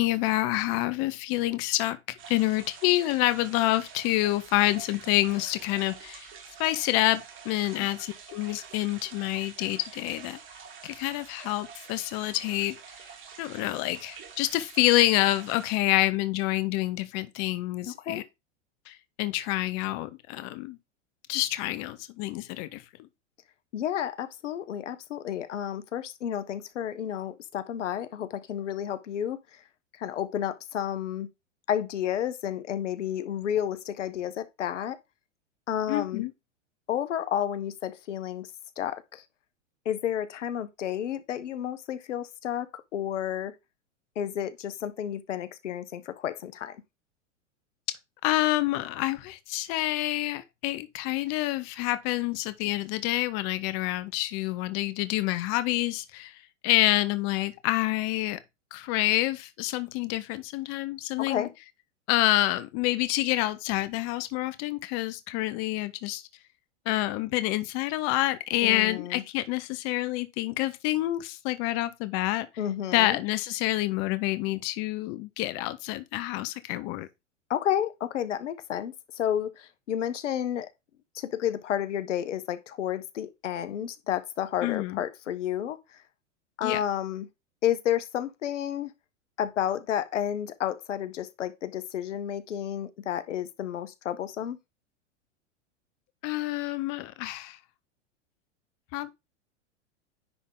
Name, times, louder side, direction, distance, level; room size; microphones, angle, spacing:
voice 1, 0.0-6.3 6.6-10.4 10.8-12.8 13.4-18.2 18.9-20.8 21.3-22.8 35.9-36.3 48.2-58.4 58.7-61.5 62.1-66.2 66.9-72.5 72.9-77.1 84.6-85.0 86.6-86.8 96.2-97.6 98.9-99.1, left 16 dB, 40° left, 0.8 m, -27 dB
sound 1, 2.2-15.8, right 7 dB, 35° right, 2.2 m, -47 dB
voice 2, 17.9-18.2 23.7-29.4 30.0-31.3 31.7-35.0 35.7-36.3 36.9-38.5 38.8-39.2 39.8-43.5 44.2-46.8 61.2-61.5 68.6-69.2 72.6-73.2 77.5-80.7 81.1-85.8 86.6-87.3 87.6-88.9 89.4-94.6, left 10 dB, 75° left, 1.0 m, -31 dB
10.0 x 3.6 x 3.8 m
hypercardioid pair, 105°, 37 cm